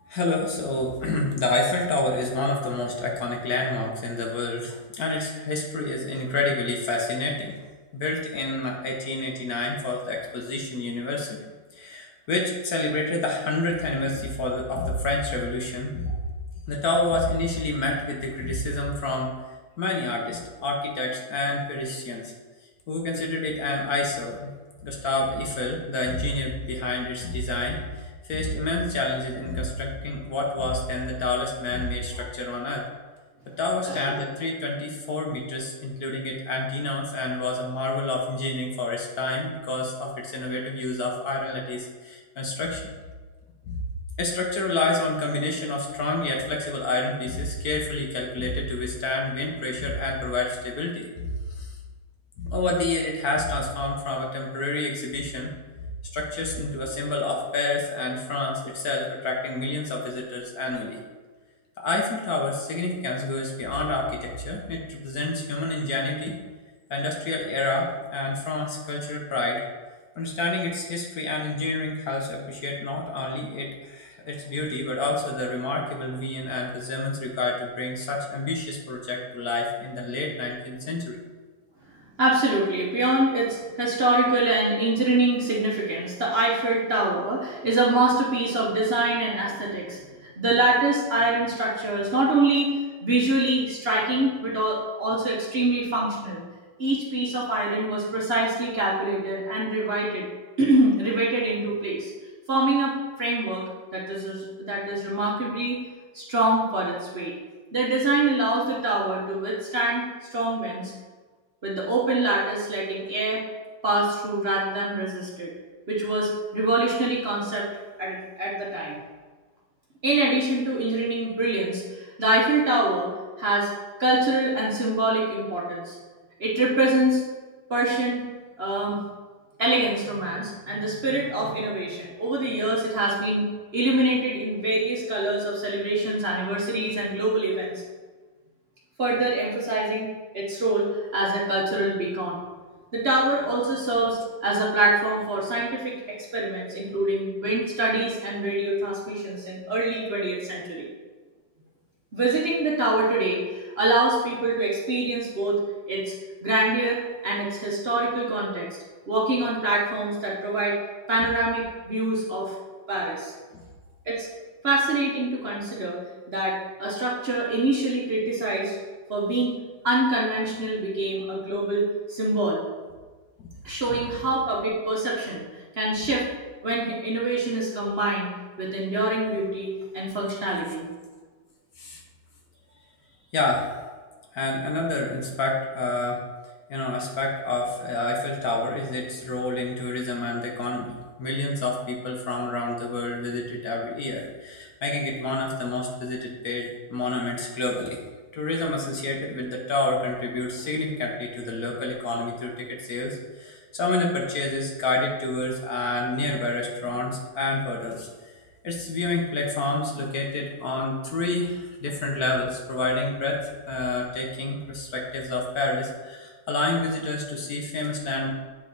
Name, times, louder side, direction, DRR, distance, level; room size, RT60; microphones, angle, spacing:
voice 1, 0.1-7.6 7.9-11.3 11.7-16.2 16.7-19.3 19.8-22.3 22.9-24.5 24.8-32.8 33.6-42.9 43.6-43.8 44.2-51.3 51.6-51.7 52.4-55.5 56.1-61.0 61.8-66.3 66.9-69.6 70.2-81.2 173.4-173.5 173.9-174.0 181.8-182.0 183.3-183.7 184.3-186.2 186.7-198.0 198.3-208.3 208.6-213.4 213.7-218.3, left 2 dB, 60° left, 0 dB, 1.3 m, -28 dB
voice 2, 33.9-34.2 82.2-92.7 93.0-96.4 96.8-100.3 100.6-102.1 102.5-103.6 103.9-105.8 106.1-107.3 107.7-110.9 111.6-113.4 113.8-115.5 115.9-117.7 118.0-119.0 120.0-123.1 123.4-123.7 124.0-126.0 126.4-127.2 127.7-128.2 128.6-129.0 129.6-133.4 133.7-137.7 139.0-140.1 140.3-140.9 141.1-142.4 142.9-150.9 152.1-155.6 155.9-156.1 156.4-158.7 159.1-160.8 161.1-162.5 162.9-163.3 164.1-164.3 164.6-166.0 166.3-168.8 169.1-169.6 169.8-172.6 173.6-176.3 176.6-178.3 178.6-180.9, right 2 dB, 40° right, -4 dB, 1.0 m, -25 dB
9.0 x 3.3 x 3.9 m, 1.3 s
omnidirectional pair, 1.9 m